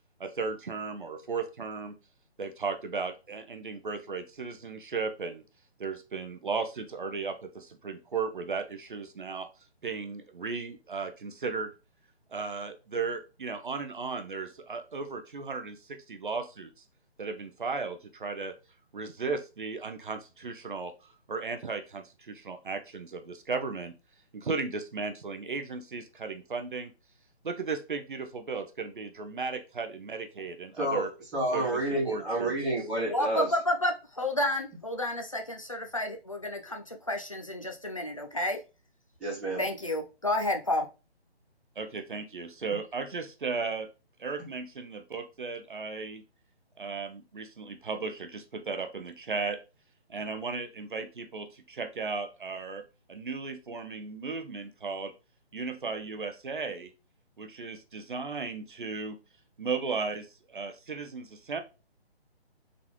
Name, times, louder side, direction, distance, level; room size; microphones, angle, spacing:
voice 1, 0.2-2.0 2.4-5.4 5.8-9.5 9.8-11.7 12.3-16.7 17.2-18.5 18.9-23.9 24.3-26.9 27.4-31.1 31.5-31.6 32.0-32.6 41.8-43.9 44.2-46.2 46.8-49.6 50.1-52.8 53.1-55.1 55.5-56.9 57.4-59.2 59.6-61.6, right 4 dB, 50° right, 0.6 m, -35 dB
voice 2, 30.7-31.1 31.3-33.5 39.2-39.6, right 1 dB, ahead, 0.9 m, -29 dB
voice 3, 33.1-38.6 39.6-40.9, left 1 dB, 30° left, 0.4 m, -30 dB
3.8 x 3.7 x 2.9 m
hypercardioid pair, 170°, 33 cm